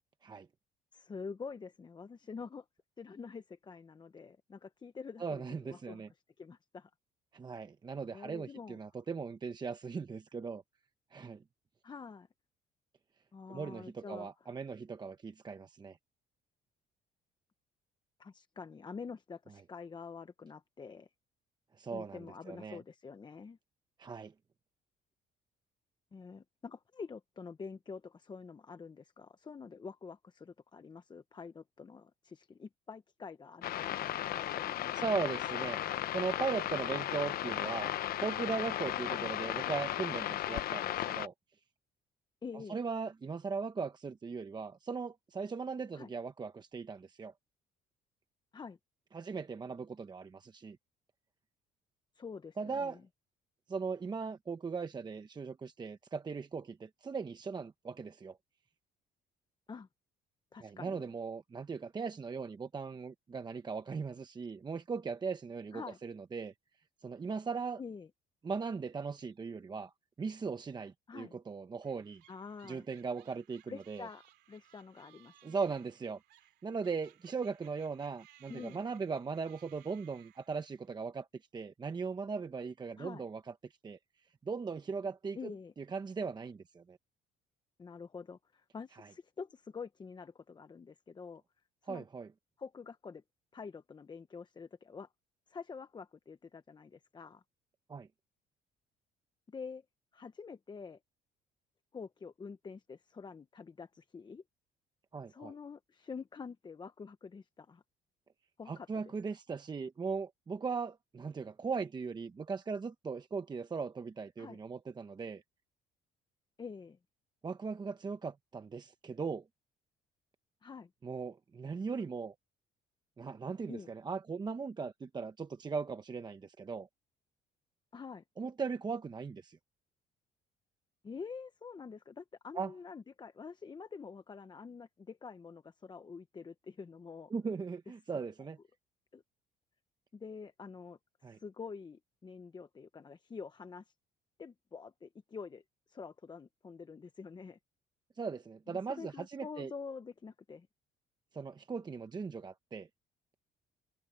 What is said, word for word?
はい。すごいですね。私の知らない世界なので、なんか聞いてるだけでちょっそうなんとワクワですよね。クしてきました。はい。なので晴れええ、の日っていうでものはとても運転しやすいんですけど、はい。はい。曇りのああ、日とかはじゃあ、雨の日とかは気使いますね。確かに雨の日だと視はい。界が悪くなって、運そうなんで転も危すよね。なそうですよね。はい。ええ、なんかパイロットの勉強とかそういうのもあるんですか？そういうのでワクワクするとかあります？パイロットの知識いっぱい機会があるじゃないですか。そうですね。このパイロットの勉強っていうのは、航空大学校っていうところで僕は訓練としてやったんですけど、ま、それええ、は今更ワクワクするというよりは、その最初学んでたはい、時はワクワクしていたんですよ。はい、初めて学ぶことではありますし。そうですただ、よね。その今航空会社で就職して使っている飛行機って常に一緒なわけですよ。あ、はい。なので確かに。もう、なんていうか、手足のようにボタンが何か分かりますし、もう飛行機は手足のように動はい、かせるので、その今更ええ、学んで楽しいというよりは、ミスをしないっていはい。うことの方に重ああ、点が置かれていプレッくので、シャープレッシャーのがありますそうなね。んですよ。なので、気象学のような、なんていうか、ええ、学べば学ぶほどどんどん新しいことが分かってきて、何を学べばいいかがどんはい、どん分かってきて、どんどん広がっていくっええ、ていう感じではないんですよね。なるほど。私、はい。す一つすごい気になることがあるんですけど、そのはいはい。航空学校でパイロットの勉強をしてる時は、わ最初ワクワクって言ってたじゃないですか。はい。で、初めて飛行機を運転して空に旅立つ日、はいはい。その瞬間ってワクワクでした？怖ワかったですか？クワクでしたし、もう僕はなんていうか、怖いというより、昔からずっと飛行機で空を飛びたいというはい。風に思ってたので、ええ、ワクワクが強かったんですけど、はい、もう何よりも、ななんて言うんええ、ですかね、ああ、こんなもんかって言ったらちょっと違うかもしれないんですけど、はい。思ったより怖くないんですよ。ええ、そうなんですか。だってああ んなでかい私今でもわからない、あんなでかいものが空を浮いてるっていうのも、え、すそうですね。ごくで、あの、はい。すごい燃料っていうか、なんか火を放して、ボーって勢いで空をとだん飛んでるんですよね。そうですね。たもうだまずそれが初めて、想像できなくて。その飛行機にも順序があって、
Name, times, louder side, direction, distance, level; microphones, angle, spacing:
voice 1, 0.9-2.6 3.0-6.0 6.4-6.9 8.1-8.8 11.8-12.3 13.3-14.6 18.2-21.1 21.9-23.6 26.1-35.0 39.0-39.3 42.4-42.8 45.9-46.1 48.5-48.8 52.1-53.0 59.7-59.9 60.5-61.1 65.7-66.0 67.8-68.1 71.1-71.4 72.3-72.8 73.7-75.6 78.5-78.8 83.0-83.2 85.3-85.7 87.8-91.4 91.8-92.0 92.6-93.2 93.5-95.1 95.5-97.4 99.5-99.8 100.1-101.0 101.9-104.4 105.3-107.8 108.6-108.9 114.4-114.6 116.6-117.0 120.6-120.9 123.7-123.9 127.9-128.2 131.0-137.3 139.1-139.2 140.1-143.9 144.4-145.6 145.9-147.6 148.7-150.7, left 5 dB, 25° left, 0.9 m, -47 dB
voice 2, 5.2-6.1 7.3-10.6 11.1-11.4 13.5-16.0 21.8-22.8 24.0-24.3 34.9-35.8 36.1-41.3 42.7-47.3 49.1-50.8 52.6-53.0 53.7-58.4 60.6-66.5 67.0-67.8 68.4-72.2 72.6-74.1 75.4-76.2 76.6-81.3 81.5-83.5 83.8-84.0 84.4-87.0 89.0-89.1 91.9-92.3 97.9-98.1 105.1-105.5 108.7-115.4 117.4-119.4 121.0-122.3 123.2-126.9 128.4-129.6 132.5-132.7 137.3-138.6 141.2-141.4 148.2-149.7 151.3-152.9, right 5 dB, 25° right, 0.9 m, -39 dB
sound 1, 33.6-41.3, left 13 dB, 60° left, 0.8 m, -35 dB
sound 2, 71.8-80.9, right 15 dB, 85° right, 2.5 m, -64 dB
cardioid pair, 110°, 17 cm